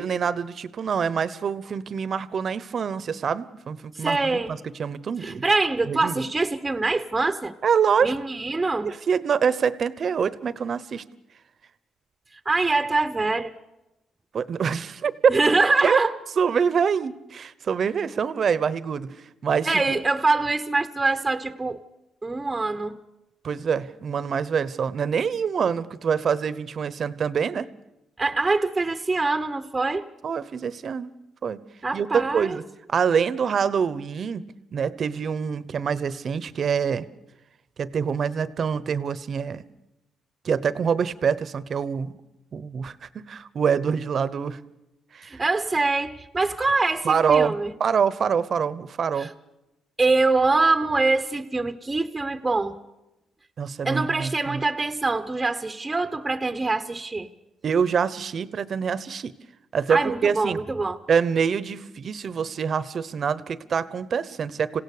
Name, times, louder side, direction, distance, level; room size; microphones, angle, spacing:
voice 1, 0.0-5.4 5.8-6.1 7.6-8.1 8.8-11.0 14.3-15.4 15.8-16.0 16.4-19.1 19.4-19.9 23.4-27.7 30.2-31.1 31.4-31.6 31.9-32.6 32.9-34.4 34.7-37.1 37.8-39.6 40.4-42.1 42.5-44.6 45.1-45.4 47.0-49.3 53.6-54.6 57.6-59.3 59.7-60.6 61.1-64.8, right 6 dB, 50° right, 0.9 m, -25 dB
voice 2, 3.9-4.6 5.2-7.5 8.0-8.9 12.4-13.5 15.3-16.1 19.7-21.8 22.2-23.0 28.2-30.0 31.8-32.6 45.2-47.7 49.2-49.3 50.0-52.8 53.8-57.3 59.9-61.0, right 3 dB, 20° right, 1.0 m, -24 dB
27.0 x 16.5 x 6.7 m
cardioid pair, 90°, 0 cm